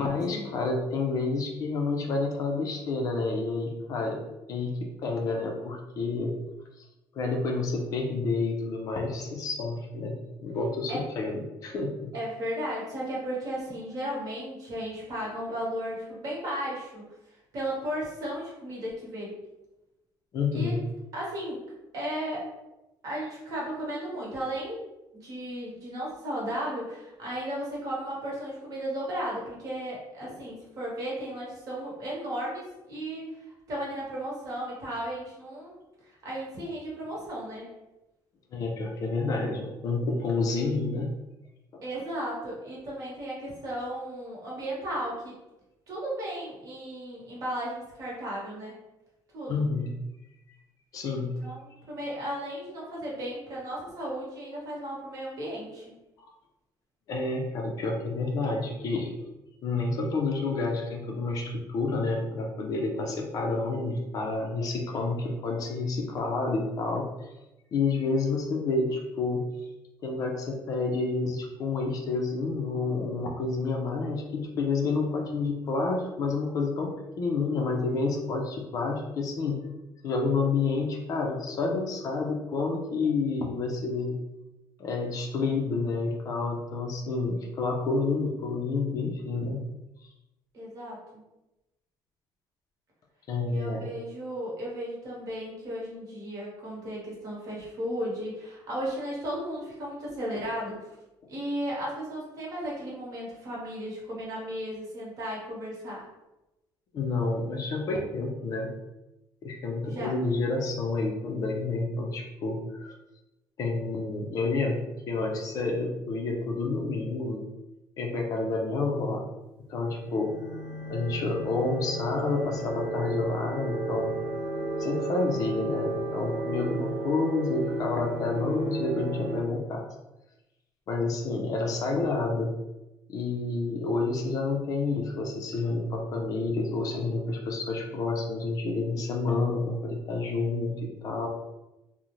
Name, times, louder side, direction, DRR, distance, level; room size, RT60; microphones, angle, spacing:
voice 1, 0.0-4.2 4.5-6.4 7.1-12.1 20.3-20.8 30.2-30.4 38.5-41.1 41.7-41.8 49.5-50.0 50.9-51.4 51.7-51.8 57.1-59.1 59.6-67.3 67.7-69.4 70.0-79.6 80.0-84.2 84.8-89.6 90.0-90.1 93.3-93.8 106.9-108.7 109.4-112.9 113.6-114.8 115.1-117.4 118.0-119.2 119.7-120.3 120.9-124.2 124.8-129.9 130.9-132.6 133.1-141.3, left 3 dB, 45° left, 1 dB, 0.4 m, -29 dB
voice 2, 12.1-17.1 17.5-19.3 20.5-20.8 21.1-21.6 21.9-22.6 23.0-24.8 25.2-33.4 33.7-35.8 36.0-37.7 41.8-45.3 45.9-48.8 49.3-49.7 51.4-55.9 90.5-91.2 93.5-100.9 101.3-106.0 109.9-110.1, equal, 45° right, -5 dB, 1.0 m, -35 dB
sound 1, 119.8-129.4, right 1 dB, 75° right, 0.4 m, -33 dB
2.5 x 2.0 x 3.0 m, 0.98 s
cardioid pair, 155°, 8 cm